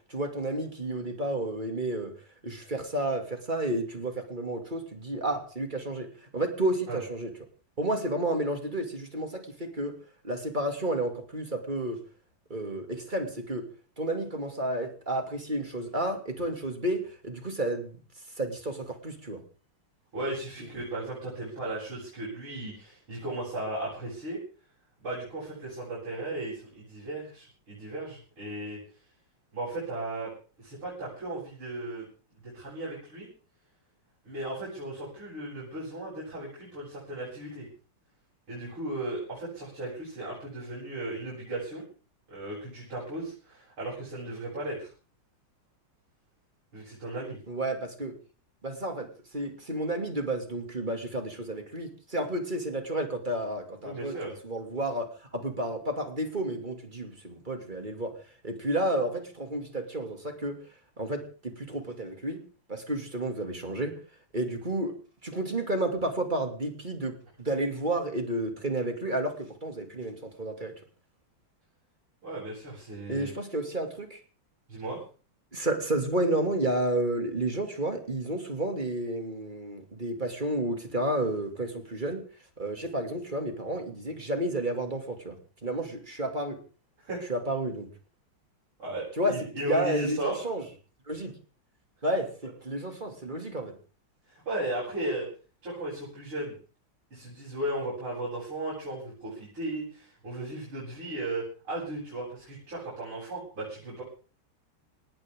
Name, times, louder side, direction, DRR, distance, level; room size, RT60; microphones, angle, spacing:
voice 1, 0.1-2.1 2.4-7.3 7.8-10.0 10.2-12.0 12.5-13.7 14.0-18.0 18.4-19.4 47.5-48.1 48.6-58.1 58.4-60.6 61.0-62.4 62.7-63.9 64.3-65.0 65.2-70.7 73.1-74.2 75.5-82.2 82.6-85.4 85.6-86.6 87.3-87.9 89.2-89.4 89.6-90.6 91.1-91.4 92.0-93.7, right 1 dB, 20° right, 5 dB, 2.6 m, -31 dB
voice 2, 20.1-24.4 25.0-28.8 29.5-30.3 30.6-32.1 32.3-33.3 34.2-37.7 38.5-41.9 42.3-44.9 46.7-47.4 53.8-54.3 72.2-73.3 74.7-75.0 87.0-87.2 88.8-90.4 94.3-95.3 95.6-96.6 97.1-104.0, right 1 dB, 70° right, -7 dB, 9.1 m, -36 dB
19.0 x 18.5 x 3.7 m, 0.39 s
omnidirectional pair, 2.4 m